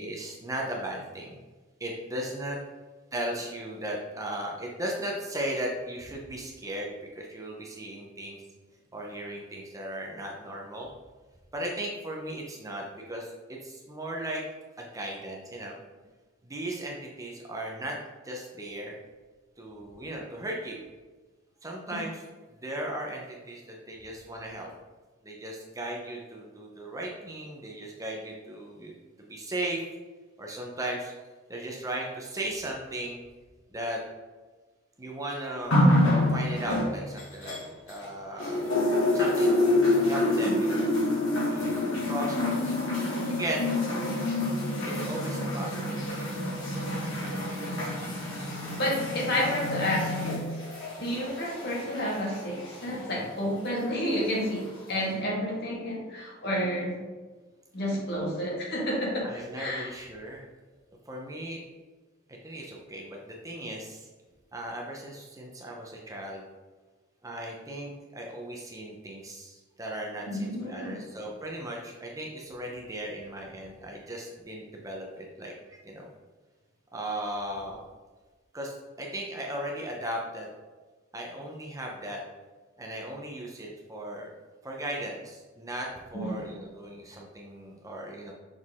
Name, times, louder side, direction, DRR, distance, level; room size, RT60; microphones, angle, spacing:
voice 1, 0.0-1.4 1.8-2.6 3.1-8.4 8.9-10.9 11.5-14.4 14.8-15.8 16.4-18.0 18.2-19.0 19.6-20.8 21.6-22.2 22.6-24.7 25.2-28.9 29.2-29.8 30.4-31.1 31.5-33.2 33.7-34.0 35.0-35.9 36.3-37.6 37.9-38.7 39.1-39.5 39.9-40.8 41.5-43.7 44.9-46.3 47.0-48.3 51.0-51.2 59.2-60.5 61.1-61.6 62.4-64.1 64.5-66.4 67.2-76.1 76.9-77.8 78.5-80.5 81.1-82.2 82.8-84.3 84.6-88.3, right 1 dB, 15° right, -1 dB, 0.7 m, -37 dB
sound 1, 35.7-38.1 38.4-53.1 54.0-54.1, left 1 dB, 75° left, 1.9 m, -27 dB
voice 2, 48.8-50.5 51.0-57.0 57.7-59.3 59.6-59.9 70.3-71.0 86.1-86.5, equal, 50° left, -3 dB, 1.9 m, -30 dB
6.2 x 4.4 x 3.6 m, 1.3 s
head